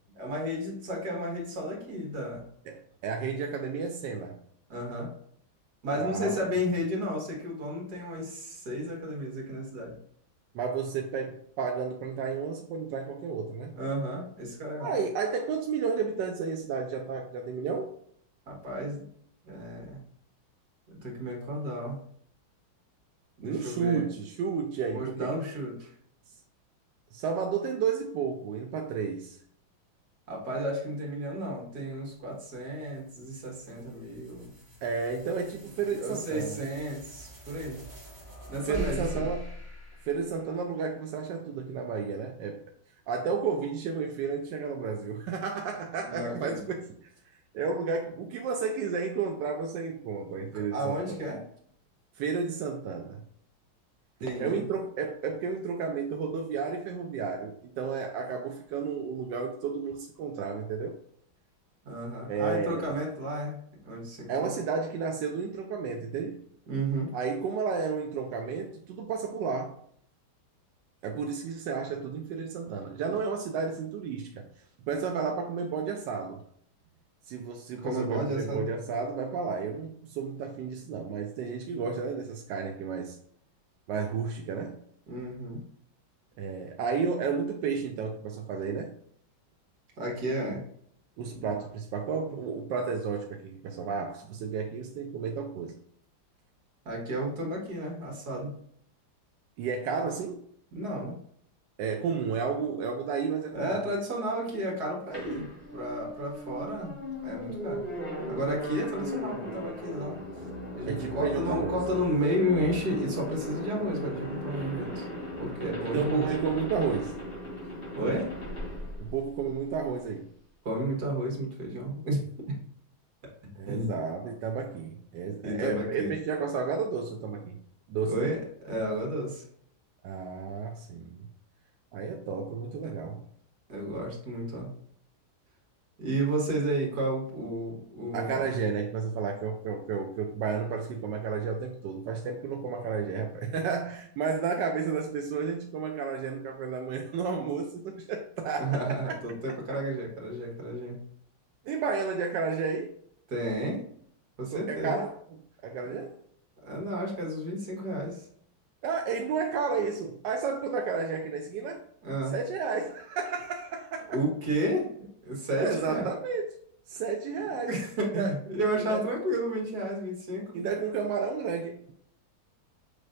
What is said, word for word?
É uma rede, só que é uma rede só daqui, da. É a rede Academia Sena. Aham. Mas não sei se é A- bem rede, não. Eu sei que o dono tem umas seis academias aqui na cidade. Mas você pe- pagando para entrar em uma, você pode entrar em qualquer outra, né? Aham, esse cara Aí, aí tem quantos milhões de habitantes aí a cidade? Já, tá, já tem milhão? é. Rapaz, é, eu tenho que me acordar, ó. Um Deixa eu chute, ver. chute aí, Vou dar um porque chute. Salvador tem dois e pouco, indo para três. Rapaz, acho que não tem milhão, não. Tem uns quatrocentos e sessenta mil. É, então é tipo Feira de Ou Santana. seiscentos por aí. Nessa Feira de média, assim. Santana, Feira de Santana é um lugar que você acha tudo aqui na Bahia, né? É- até o Covid chegou em feira antes de chegar no Brasil. Mas Ah, coisa- é um lugar que o que você quiser encontrar, você encontra em Feira de aonde que Santana. é? Feira de Santana. É, um Entendi. entro- é, é porque é um entroncamento rodoviário e ferroviário. Então é, acabou ficando um um lugar onde todo mundo se encontrava, entendeu? Aham. Ah, entrocamento lá, é? Onde se É uma encontra. cidade que nasceu do entroncamento, entende? Uhum. Aí, como ela é um entroncamento, tudo passa por lá. É por isso que você acha tudo em Feira de Santana. Já não é uma cidade assim turística. O pessoal vai lá para comer bode assado. Se você, se o Como pessoal gosta de bode comer bode essa. assado, vai para lá. Eu não sou muito afim disso, não. Mas tem gente que gosta, né, dessas carnes aqui mais, mais rústicas, né? Uhum. É, aí é muito peixe, então, que o pessoal faz aí, né? Aqui é. Os pratos principais. Qual é o, o prato exótico aqui que o pessoal vai? Ah, se você vier aqui, você tem que comer tal coisa. Aqui é o tambaqui, né? Assado. E é caro assim? Não. É comum, é algo, é algo daí, mas é É comum. tradicional aqui, é caro pra ir. Pra, pra fora é muito caro. Agora aqui é tradicional, o tabaquizão. A É gente tipo corta feijão com no, corta arroz. no meio, enche e só precisa de arroz pra tipo, pra um jeito. Porque é bom Então o povo aí demais. come muito arroz. Oi? O povo come muito arroz aí. Come muito arroz, muito feijão. Exato, e tambaqui. É, E é, é peixe tambaqui. de água salgada ou doce o tambaqui? Doce, Oi? né? É água doce. Ah, sim. Aí é top, muito legal. Eu gosto muito, ó. E vocês aí, qual é o, o, Acarajé, né? Que você falar que, o, que, o, que, o, que o baiano parece que come acarajé o tempo todo. Faz tempo que eu não como acarajé, rapaz. Mas na cabeça das pessoas, a gente come acarajé no café da manhã, no almoço e no jantar. Todo tempo acarajé, acarajé, acarajé. Tem baiana de acarajé aí? Tem, com É certeza. caro? Acarajé? Ah, não, acho que é uns vinte e cinco reais. Ah, e não é caro isso. Aí sabe quanto é acarajé aqui na esquina? Ah, Sete reais. o quê? Sete reais? Exatamente. Sete reais. Eu achava Ainda, tranquilo, vinte reais, vinte e cinco. ainda com camarão grande.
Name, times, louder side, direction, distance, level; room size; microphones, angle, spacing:
voice 1, 0.2-2.5 4.7-5.1 5.8-10.0 13.8-14.9 18.5-19.1 19.4-20.0 20.9-22.0 23.4-24.1 24.9-25.9 30.3-34.5 35.9-37.8 38.5-39.2 46.0-46.6 50.5-51.4 54.2-54.6 61.8-64.5 66.7-67.1 77.8-78.7 85.1-85.6 90.0-90.6 91.3-91.5 96.9-98.5 100.7-101.2 103.5-107.0 107.2-107.8 108.3-110.2 110.8-115.1 115.4-116.3 118.0-118.3 120.6-122.3 123.7-123.9 125.4-126.1 128.1-128.4 128.6-129.4 133.7-134.7 136.0-138.4 148.6-151.0 153.3-153.8 154.4-155.0 156.6-158.3 162.0-162.4 164.1-166.1 167.7-170.6, right 1 dB, 50° right, 2.0 m, -32 dB
voice 2, 2.7-4.4 5.9-6.4 10.5-13.7 14.8-18.0 23.4-25.3 27.1-29.4 34.8-36.6 38.7-39.5 40.0-42.6 43.1-51.2 52.2-53.2 54.4-61.0 62.3-62.9 64.3-66.4 67.1-69.8 71.0-74.5 74.9-76.4 77.3-83.2 83.9-84.8 86.4-89.0 91.2-95.8 99.6-100.5 101.8-103.8 110.8-111.8 115.8-117.1 119.0-120.3 123.6-127.6 127.9-128.3 130.0-131.3 131.9-133.2 138.1-148.8 149.1-149.2 149.7-149.8 151.6-153.0 154.5-155.2 155.6-156.2 158.8-161.8 162.3-164.2 165.6-166.5 166.9-167.7 168.2-168.4 168.9-169.0 170.5-171.9, right 5 dB, 75° right, 1.1 m, -32 dB
sound 1, 32.3-40.9, equal, 35° right, 1.4 m, -43 dB
sound 2, 105.1-119.9, left 1 dB, 30° left, 1.5 m, -37 dB
6.3 x 3.2 x 2.6 m
omnidirectional pair, 2.3 m